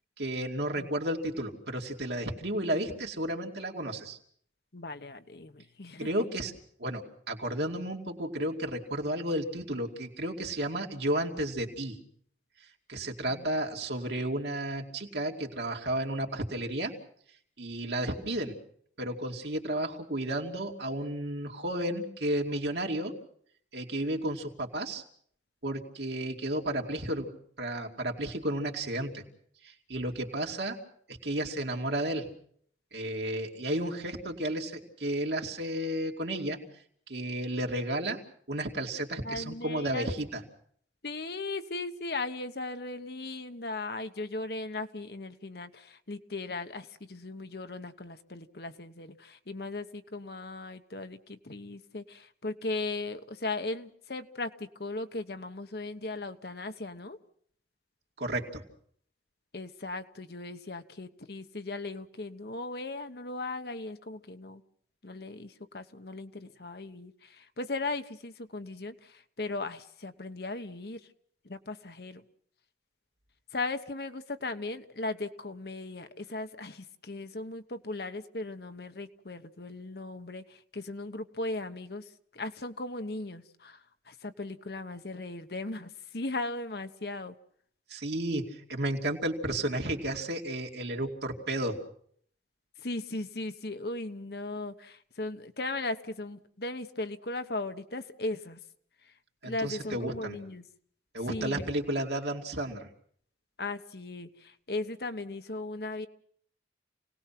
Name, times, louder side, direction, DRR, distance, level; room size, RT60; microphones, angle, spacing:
voice 1, 0.2-4.2 6.0-6.5 6.8-7.0 7.3-12.0 12.9-16.9 17.6-18.6 19.0-23.1 23.7-25.0 25.6-27.3 27.6-29.2 29.6-30.8 31.1-32.3 32.9-36.6 37.1-38.2 38.5-40.4 58.2-58.6 87.9-91.8 99.4-100.4 101.1-102.9, right 1 dB, 70° right, 2 dB, 2.7 m, -32 dB
voice 2, 4.7-6.1 13.3-13.5 39.2-40.1 41.0-57.2 59.5-64.6 65.0-71.1 71.4-72.2 73.5-87.4 92.8-98.6 99.0-99.1 99.4-100.7 101.3-101.7 103.6-106.1, left 2 dB, 60° left, 8 dB, 1.1 m, -37 dB
28.5 x 19.0 x 6.0 m, 0.63 s
head